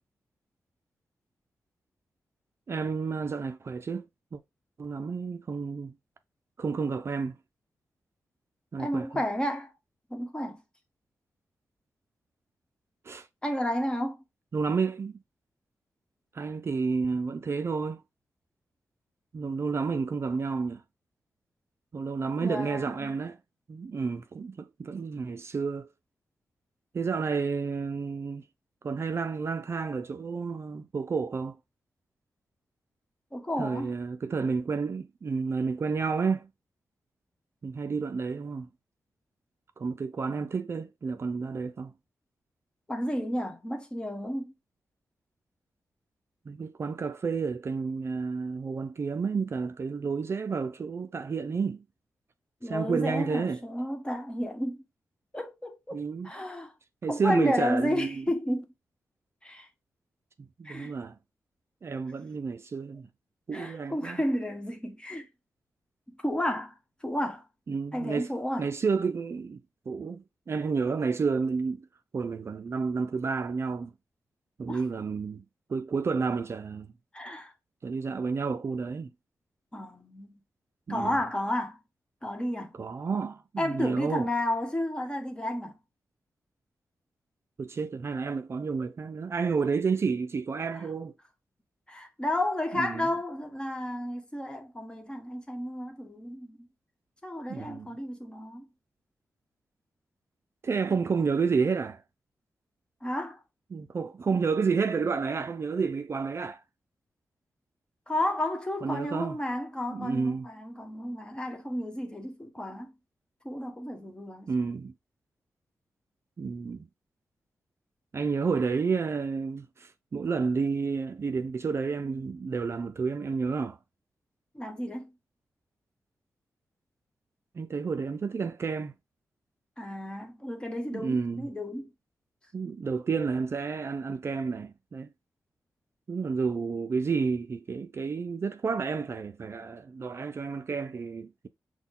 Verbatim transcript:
Em à, dạo này khỏe chứ? Lâu lắm ấy không không không gặp em. Dạo này Em khỏe vẫn khỏe không? đấy ạ, vẫn khỏe. Anh ở đấy nào? Lâu lắm ấy anh thì vẫn thế thôi. Lâu lâu lắm mình không gặp nhau nhỉ? Lâu lâu lắm mới được nghe giọng Vâng, em đấy. Ừ, cũng vẫn vẫn như ngày xưa. Thế dạo này ừ, còn hay lang lang thang ở chỗ phố cổ không? phố cổ á. Thời à, cái thời mình quen ừ, thời mình quen nhau ấy, mình hay đi đoạn đấy đúng không? Có một cái quán em thích đấy, là còn ra đấy không? Quán gì nhỉ? Mất trí nhớ. Mấy cái quán cà phê ở cạnh à, Hồ Hoàn Kiếm ấy, cả cái lối rẽ vào chỗ Tạ Hiện ấy. Sao em Lối quên nhanh rẽ vào thế? chỗ Tạ Hiện. Ừ. Ngày Không xưa quên mình để làm chả gì. đúng là em vẫn như ngày xưa, cũ với anh Không quá. quên để làm gì. Phũ à? Phũ à? Ừ. Anh thấy ngày em phũ ngày à? xưa cái cũ em không nhớ ngày xưa mình, hồi mình còn năm năm thứ ba với nhau, hầu như là cuối, cuối tuần nào mình chả chả đi dạo với nhau ở khu đấy. Ờ, có Ừ. à? Có à? Có đi à? Có Em tưởng đi thằng nhiều. nào chứ hóa ra đi với anh à? Tôi chết rồi, hay là em lại có nhiều người khác nữa, anh ngồi đấy chứ chỉ chỉ có em thôi. Đâu, người khác Ừ. đâu. Rất là ngày xưa em có mấy thằng anh trai mưa thứ. Chắc hồi đấy Ừ. em có đi với chúng nó. Thế em không không nhớ cái gì hết à? Hả? Không không nhớ cái gì hết về cái đoạn đấy à? Không nhớ gì mấy cái quán đấy à? có có một chút, Còn có nhớ nhiều không không? máng, có có Ừ. nhiều máng, có nhiều máng. Ai lại không nhớ gì, thế thì phụ quá. Phụ nó cũng phải vừa vừa Ừ. chứ. Ừ. Anh nhớ hồi đấy ờ, mỗi lần đi đi đến cái chỗ đấy em đều làm một thứ, em em nhớ không? Làm gì đấy? Anh thấy hồi đấy em rất thích ăn kem. À, ừ, cái đấy thì đúng, cái đấy Ừ. thì đúng. Đầu tiên là em sẽ ăn ăn kem này đấy. Còn dù cái gì thì cái cái rất khoát là em phải phải đòi anh cho em ăn kem thì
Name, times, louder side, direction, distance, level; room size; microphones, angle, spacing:
voice 1, 2.7-4.1 4.3-4.4 4.8-5.9 6.6-7.4 8.7-9.1 13.1-13.3 14.5-15.2 16.3-18.0 19.3-20.8 21.9-23.4 23.7-25.9 26.9-28.4 28.8-31.6 33.6-36.5 37.6-38.7 39.8-41.9 46.5-51.8 52.7-53.6 55.9-56.3 57.0-58.3 60.6-61.2 61.8-63.1 63.5-64.2 67.7-68.3 68.6-69.6 69.9-71.9 72.1-73.9 74.6-75.4 75.7-76.9 77.8-79.1 80.9-81.1 82.8-84.3 87.6-91.1 92.7-93.1 97.5-98.0 100.6-102.0 103.7-106.6 108.8-109.4 109.9-110.5 114.5-114.9 116.4-116.9 118.1-123.8 127.5-128.9 130.9-131.5 132.5-135.1 136.1-141.5, right 5 dB, 45° right, 0.4 m, -30 dB
voice 2, 8.8-9.7 10.1-10.6 13.4-14.2 22.4-23.1 33.3-33.9 42.9-44.5 52.6-54.8 55.3-56.7 57.1-58.7 59.4-59.7 60.6-60.9 63.5-65.3 66.2-66.7 67.0-67.4 67.9-68.7 74.7-74.8 77.1-77.5 79.7-80.4 80.9-81.8 82.2-82.7 83.6-85.7 90.7-90.8 91.9-96.7 97.2-98.6 103.0-103.4 108.1-112.9 113.4-114.5 124.5-125.1 129.8-131.9, left 1 dB, 15° left, 1.1 m, -32 dB
6.1 x 2.2 x 3.7 m
cardioid pair, 90°, 6 cm